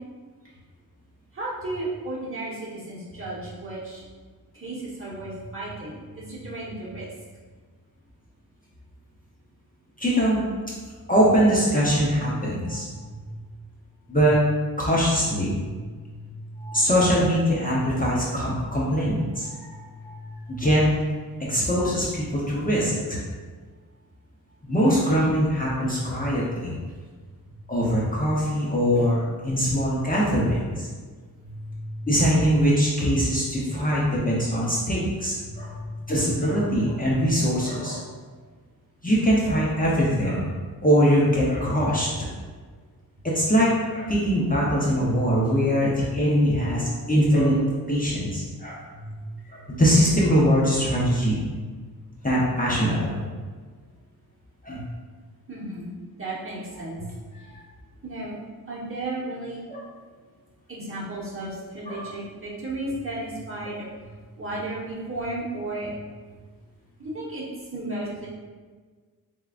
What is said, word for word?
How do ordinary citizens judge which cases are worth fighting, considering the risk? You know, open discussion happens, but cautiously. Social media amplifies com- complaints, yet exposes people to risk. Most grounding happens quietly, over coffee or in small gatherings. Deciding which cases to fight depends on stakes, visibility, and resources. You can fight everything, or you get crushed. It's like picking battles in a war where the enemy has infinite patience. The system rewards strategy, not passion. Mhm. That makes sense. You know, are there really examples of strategic victories that inspired wider reform, or do you think it's mostly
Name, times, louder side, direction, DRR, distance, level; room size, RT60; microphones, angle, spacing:
voice 1, 1.3-4.1 4.5-7.1 12.7-13.4 15.4-15.7 15.9-16.5 19.6-20.5 27.2-27.6 31.4-32.4 35.4-36.4 48.9-49.4 55.5-57.0 57.4-57.5 58.0-58.4 58.7-59.6 60.7-64.1 64.4-65.9 67.0-67.4 67.7-68.3, right 1 dB, 35° right, -7 dB, 1.3 m, -35 dB
voice 2, 10.0-10.4 11.1-12.9 14.1-14.4 14.8-15.6 16.6-20.1 20.5-20.8 21.4-23.2 24.6-26.8 27.7-30.9 32.1-35.7 36.1-38.0 39.0-40.5 40.8-42.3 43.2-47.6 47.9-48.8 49.5-51.4 52.2-53.2 54.6-54.8 57.5-57.6 59.7-59.8 61.9-62.0, equal, 20° left, -6 dB, 0.8 m, -22 dB
4.5 x 3.6 x 2.5 m, 1.5 s
wide cardioid pair, 115°, 38 cm